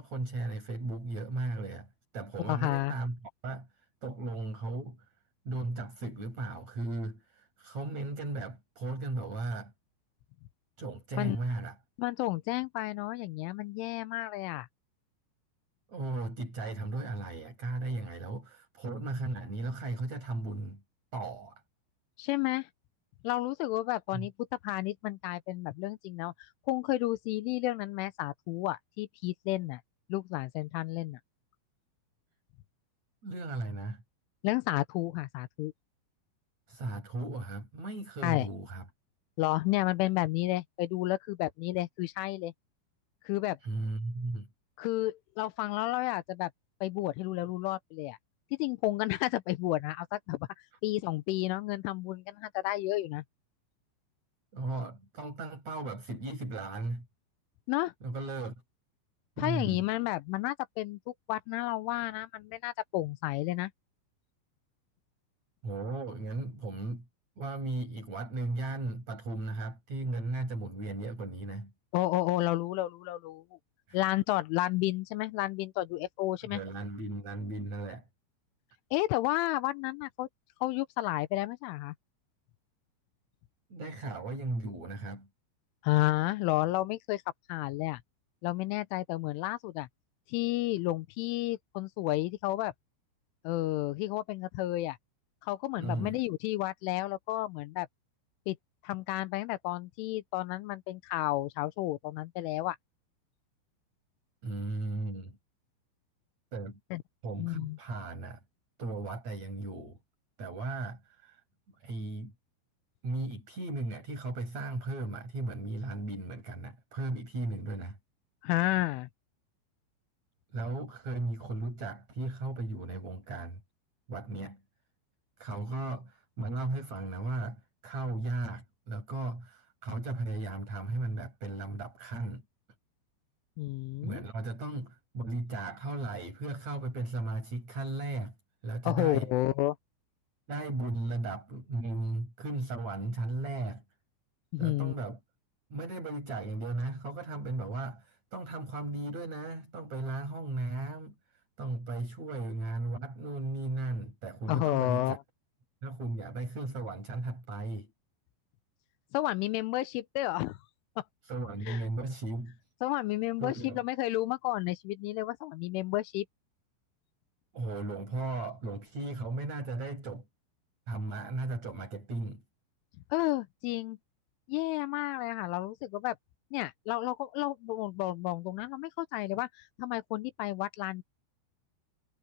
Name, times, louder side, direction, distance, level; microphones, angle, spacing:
voice 1, 0.0-1.9 2.1-3.2 3.4-3.7 4.0-5.1 5.4-9.7 10.8-11.7 15.9-20.8 21.1-21.6 24.1-24.3 33.2-34.0 36.7-38.8 43.6-44.5 54.5-57.1 58.0-58.5 59.4-59.9 65.6-67.0 67.4-71.7 73.9-74.0 76.5-78.1 83.7-85.3 95.8-96.2 104.4-105.4 106.5-106.8 107.2-108.4 108.8-110.0 110.4-111.4 111.8-112.3 113.0-118.0 120.5-123.6 124.1-124.6 125.4-132.4 134.0-138.3 138.6-139.3 140.5-143.8 144.6-145.2 145.7-151.1 151.6-155.2 155.8-157.9 161.2-162.6 163.4-163.8 167.5-170.3 170.9-172.4, right 2 dB, 35° right, 8.6 m, -36 dB
voice 2, 2.5-2.9 11.2-11.4 12.0-14.7 22.2-22.7 23.2-24.3 24.6-26.3 26.7-29.8 30.1-31.2 34.4-35.7 38.2-38.5 39.4-42.5 43.3-43.6 44.8-46.5 46.8-48.2 48.6-50.5 50.8-53.2 57.7-57.9 59.4-61.0 61.3-63.7 71.9-73.4 73.9-76.6 78.9-80.3 80.6-81.9 85.8-87.2 87.5-88.0 88.4-89.9 90.3-92.7 93.4-95.0 95.4-97.9 98.5-98.6 98.8-102.8 106.9-107.0 107.4-107.8 118.4-119.1 133.6-134.2 138.9-139.8 144.5-144.9 154.5-155.2 159.1-160.6 161.0-161.1 161.7-161.8 162.8-166.3 173.1-174.0 174.5-176.2 176.5-179.5 179.8-181.0, left 18 dB, 85° left, 3.2 m, -31 dB
omnidirectional pair, 5.8 m